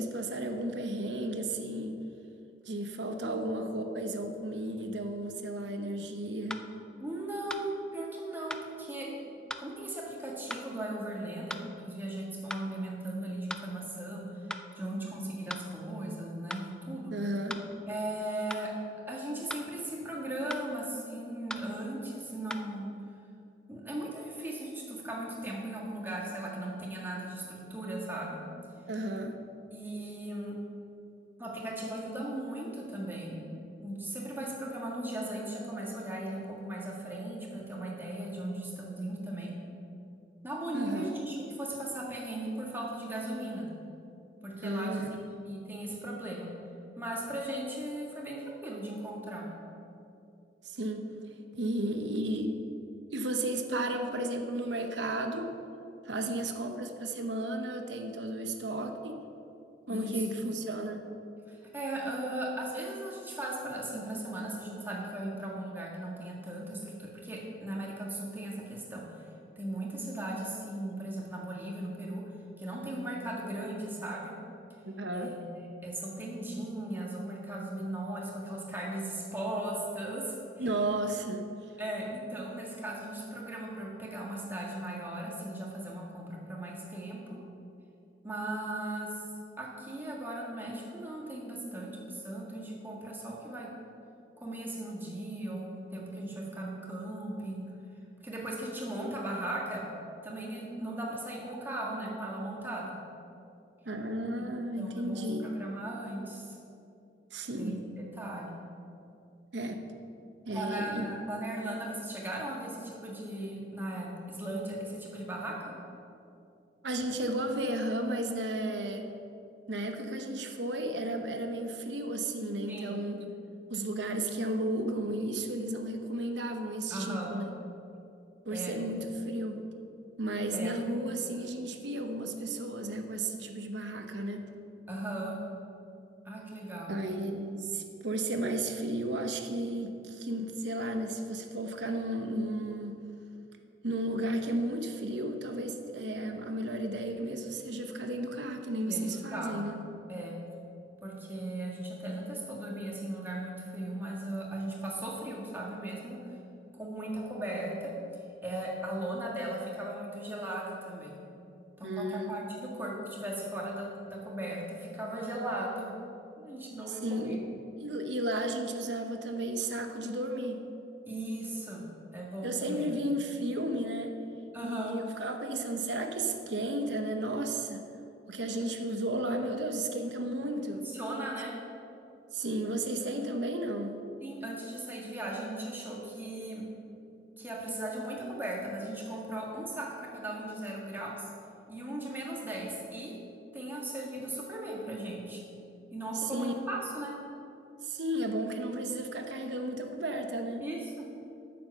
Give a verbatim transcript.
Vocês passarem algum perrengue, assim, de faltar alguma coisa, ou comida, ou, sei lá, energia? Não, pior que não, porque como tem esse aplicativo do iOverlander, os viajantes vão alimentando ali de informação, de onde conseguir as coisas, né, tudo. Uhum. É, a gente sempre se programa, assim, antes, não... É muito difícil de tu ficar muito tempo em algum lugar, sei lá, que não tenha nada de estrutura, sabe? Uhum. E o aplicativo ajuda muito também. A gente sempre vai se programar nos dias antes, já começa a olhar ele um pouco mais à frente, para ter uma ideia de onde estamos indo também. Na Bolívia, uhum. a gente achou que fosse passar perrengue por falta de gasolina, porque uhum. lá e tem esse problema. Mas pra gente foi bem tranquilo de encontrar. Sim. E, e vocês param, por exemplo, no mercado, fazem as compras pra semana, tem todo o estoque. Como que, que funciona? É, uh, às vezes a gente faz pra, assim, pra semana, se a gente sabe que vai ir pra algum lugar que não tenha tanta estrutura, porque na América do Sul tem essa questão. Tem muitas cidades, assim, por exemplo, na Bolívia, no Peru, que não tem um mercado grande, sabe? Uhum. É, são tendinhas ou mercados menores com aquelas carnes expostas. Nossa! É, então, nesse caso, a gente programa para pegar uma cidade maior, assim, já fazer uma compra para mais tempo. Mas aqui, agora no México, não tem bastante opção. A gente compra só o que vai comer, assim, no dia, ou o tempo que a gente vai ficar no camping. Porque depois que a gente monta a barraca, também não dá para sair com o carro, né, com ela montada. Ah, então, entendi. Vamos programar antes. Sim. Tem detalhe. É. Lá, é. Na, lá na Irlanda, vocês chegaram a ver esse tipo de... Na Islândia, esse tipo de barraca? A gente chegou a ver, mas né, na época que a gente foi, era, era meio frio, assim, né? Sim. Então, os lugares que alugam isso, eles não recomendavam esse uhum. tipo, né? Por é. ser muito frio. Mas é. na rua, assim, a gente via algumas pessoas, né, com esse tipo de barraca, né? Aham. Uhum. Ah, que legal. Mas, por ser mais frio, eu acho que, que, sei lá, né, se você for ficar num, num, num lugar que é muito frio, talvez é, a melhor ideia mesmo seja ficar dentro do carro, que nem dentro vocês fazem, carro. né? É, porque a gente até já testou dormir, assim, em lugar muito frio, mas a, a gente passou frio, sabe, mesmo, com muita coberta. É, a lona dela ficava muito gelada também. Então, hum. qualquer parte do corpo que estivesse fora da, da coberta ficava gelado. A gente não Sim. E, e lá a gente usava também saco de dormir. Isso, é bom. Eu sempre vi em filme, né? Uhum. E eu ficava pensando, será que esquenta, né? Nossa, o que a gente usou lá, meu Deus, esquenta muito. Funciona, né? Sim, vocês têm também, não? Sim, antes de sair de viagem, a gente achou que que ia precisar de muita coberta, mas a gente comprou um saco para cada um de zero graus e um de menos dez, e tem servido super bem pra gente. E não ficou muito fácil, né? Sim, é bom que não precisa ficar carregando muita coberta, né? Isso.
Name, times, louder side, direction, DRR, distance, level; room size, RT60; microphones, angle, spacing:
voice 1, 0.0-2.0 2.6-6.6 17.1-17.6 28.9-29.3 40.7-41.2 44.6-45.1 50.6-51.1 51.6-52.5 53.1-55.5 56.0-59.1 59.9-61.1 74.8-75.3 80.6-81.4 103.8-105.5 107.3-107.8 109.5-109.8 110.5-111.0 116.8-119.1 119.7-123.2 123.7-127.5 128.5-129.6 130.2-134.5 136.9-143.0 143.8-149.8 161.8-162.4 166.9-167.4 167.8-170.6 172.4-174.1 174.6-177.8 178.3-180.8 182.3-184.0 196.1-196.5 197.8-200.6, right 1 dB, 90° right, 5 dB, 0.9 m, -33 dB
voice 2, 3.2-3.5 7.0-9.1 9.6-14.2 14.8-17.1 17.9-18.7 19.1-22.9 23.7-28.4 29.7-30.6 31.4-33.4 33.8-39.5 40.4-43.7 44.4-46.5 47.0-49.5 59.9-60.2 61.5-69.0 69.6-72.2 72.6-74.3 75.1-75.4 75.8-80.7 81.8-87.4 88.2-89.1 89.6-93.7 94.4-97.6 98.2-99.8 100.2-103.0 104.4-104.5 104.8-106.5 107.6-108.5 110.5-115.7 122.7-123.0 126.9-127.4 128.5-128.8 130.5-130.7 134.9-135.4 136.3-136.9 148.9-149.6 150.1-150.4 151.0-156.2 156.7-157.9 158.4-161.2 161.8-165.9 166.4-167.4 171.1-171.9 172.1-172.8 174.5-175.0 180.9-181.5 184.2-186.6 187.4-191.3 191.7-193.1 193.5-195.4 195.9-197.1 200.6-201.1, right 1 dB, 10° right, -3 dB, 1.8 m, -37 dB
sound 1, 6.5-6.7 7.5-7.7 8.5-8.7 9.5-9.7 10.5-10.7 11.5-11.7 12.5-12.7 13.5-13.7 14.5-14.7 15.5-15.7 16.5-16.7 17.5-17.7 18.5-18.7 19.5-19.7 20.5-20.7 21.5-21.7 22.5-22.7, left 1 dB, 5° left, 0.4 m, -39 dB
9.2 x 7.8 x 6.7 m, 2.7 s
head